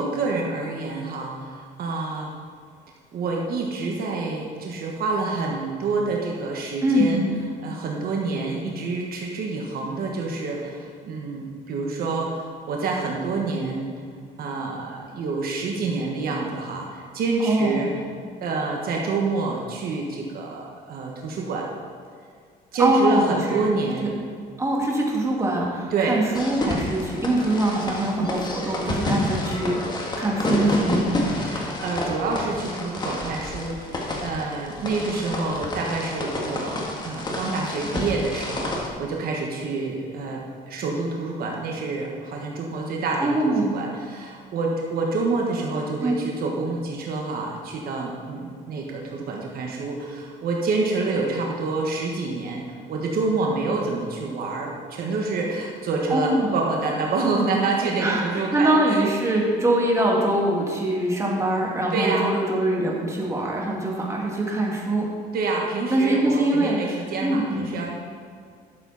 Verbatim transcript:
个人而言哈，啊、我一直在就是花了很多的这个时嗯。间，呃，很多年一直持之以恒的，就是嗯，比如说我在很多年，呃，有十几年的样子哈，坚哦。持呃在周末去这个呃图书馆，坚持了哦，很多是年。去哦，是去图书馆看书，对。还是去因为图书馆好像还有很多活动，就是单纯去看书吗？呃，主要是去图书馆看书。呃，那个时候大概是我呃刚大学毕业的时候，我就开始去呃首都图书馆，那是好像中国最大的一个图书哦。馆。我我周末的时候就会去嗯。坐公共汽车哈，去到嗯那个图书馆去看书。我坚持了有差不多十几年，我的周末没有怎么去玩儿，全都是坐车咣咣哦。当当咣咣当当去那个图书馆。相当于是周一到周五去上班儿，然后对呀。周六周日也不去玩儿，然后就反而是去看书。对呀，平时但是那是我因为肯定没时间嘛，平嗯。时要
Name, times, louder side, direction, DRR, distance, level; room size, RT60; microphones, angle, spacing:
voice 1, 0.0-2.3 3.1-7.2 7.6-13.9 14.4-17.9 18.4-21.7 22.7-24.1 25.9-26.2 31.4-59.0 61.9-62.3 65.3-67.9, right 3 dB, 65° right, -1 dB, 1.5 m, -27 dB
voice 2, 6.8-7.4 17.4-17.9 22.8-23.7 24.6-31.1 43.2-43.8 46.0-46.1 56.1-56.6 58.0-65.0 65.9-66.8 67.2-67.7, right 1 dB, 15° right, -2 dB, 2.2 m, -23 dB
sound 1, 26.3-38.9, left 1 dB, 25° left, 1.7 m, -29 dB
12.0 x 7.2 x 4.2 m, 2.1 s
cardioid pair, 110°, 17 cm